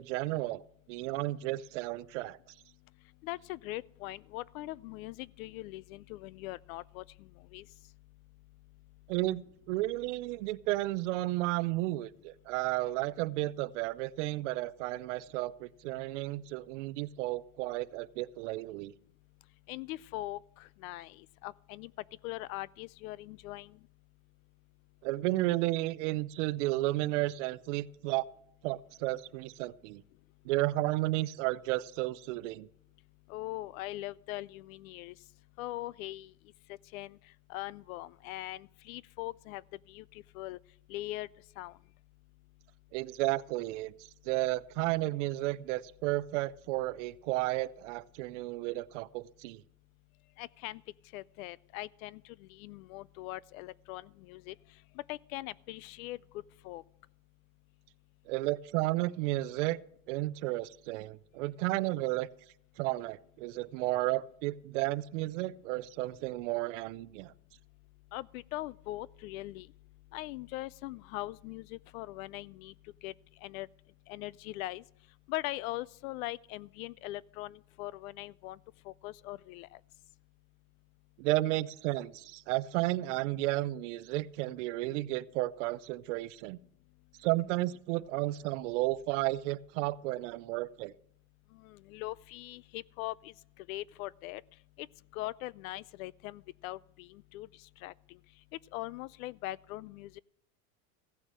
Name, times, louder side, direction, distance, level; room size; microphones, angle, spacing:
voice 1, 0.0-2.4 9.1-18.9 25.0-28.2 28.6-30.0 30.4-32.7 42.9-49.6 58.3-59.8 60.1-62.3 62.8-67.3 81.2-86.6 87.2-90.9, right 18 dB, 60° right, 0.5 m, -33 dB
voice 2, 3.2-7.6 19.7-21.9 22.2-23.8 33.3-35.1 35.6-36.3 36.7-37.2 37.5-39.6 39.9-40.6 40.9-41.3 41.6-41.7 50.4-50.8 51.1-54.5 55.1-56.8 68.1-69.7 70.1-72.7 73.0-73.1 73.4-73.7 74.1-74.8 75.3-78.6 78.9-79.8 91.5-93.3 93.7-94.4 94.8-94.9 95.1-97.5 97.8-98.2 98.7-100.2, left 17 dB, 75° left, 0.5 m, -41 dB
15.0 x 6.4 x 7.4 m
supercardioid pair, 175°, 41 cm